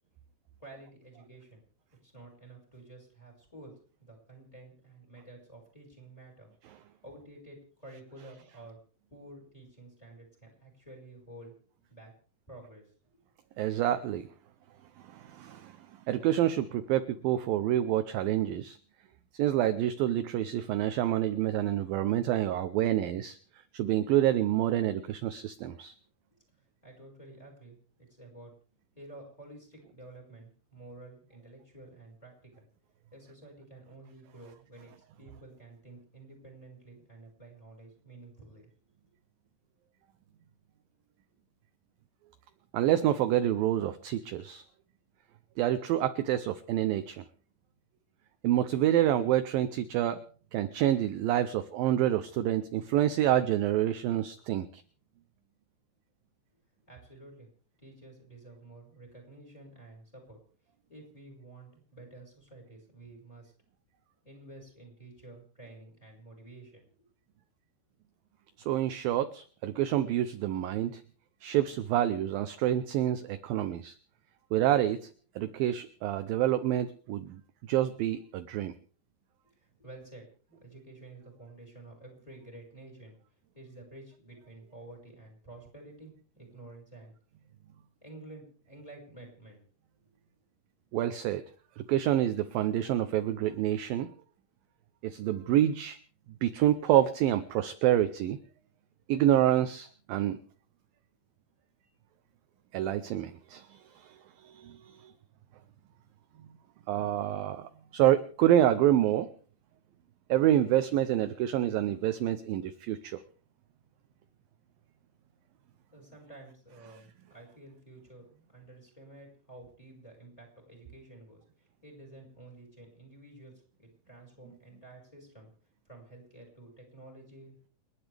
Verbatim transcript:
Quality education. It's not enough to just have schools. The content and methods of teaching matter. Outdated curricula or poor teaching standards can actually hold back progress. Exactly. Education should prepare people for real world challenges. Things like digital literacy, financial management, and environmental awareness should be included in modern education systems. I totally agree. It's about helo- holistic development, moral, intellectual, and practical. A society can only grow when its people can think independently and apply knowledge meaningfully. And let's not forget the roles of teachers. They are the true architects of any nation. A motivated and well trained teacher can change the lives of hundreds of students, influencing how generations think. Absolutely. Teachers deserve more recognition and support. If we want better societies, we must invest in teacher training and motivation. So, in short, education builds the mind, shapes values, and strengthens economies. Without it, education uh, development would just be a dream. Well said. Education is the foundation of every great nation. It is the bridge between poverty and prosperity, ignorance and england- enlightenment. Well said. Education is the foundation of every great nation. It's the bridge between poverty and prosperity, ignorance and enlightenment. Uh, sorry, couldn't agree more. Every investment in education is an investment in the future. Uh, sometimes um, I feel future underestimate how deep the impact of education goes. It doesn't only change individuals; it transforms entire system from healthcare to technology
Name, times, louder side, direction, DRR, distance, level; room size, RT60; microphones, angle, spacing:
voice 1, 0.6-1.6 2.0-3.7 4.0-6.5 6.9-8.8 9.1-11.5 11.9-12.1 12.5-12.9 26.8-28.5 29.0-32.7 33.1-38.7 39.0-39.1 56.9-57.5 57.8-60.4 60.9-63.5 64.2-66.9 79.6-83.1 83.5-87.1 88.0-89.6 115.9-125.5 125.9-127.7, right 2 dB, 10° left, 0 dB, 5.4 m, -51 dB
voice 2, 13.6-14.3 15.1-15.7 16.1-18.8 19.3-23.4 23.7-25.9 42.7-44.6 45.6-47.2 48.4-50.2 50.5-54.8 68.6-71.0 71.4-74.0 74.5-75.1 75.4-77.4 77.7-78.7 90.9-91.4 91.9-94.1 95.0-96.0 96.4-98.4 99.1-100.4 102.7-104.1 104.4-105.0 106.9-109.3 110.3-113.2, right 12 dB, 75° right, 10 dB, 2.3 m, -27 dB
29.5 x 10.0 x 3.4 m, 0.42 s
omnidirectional pair, 4.7 m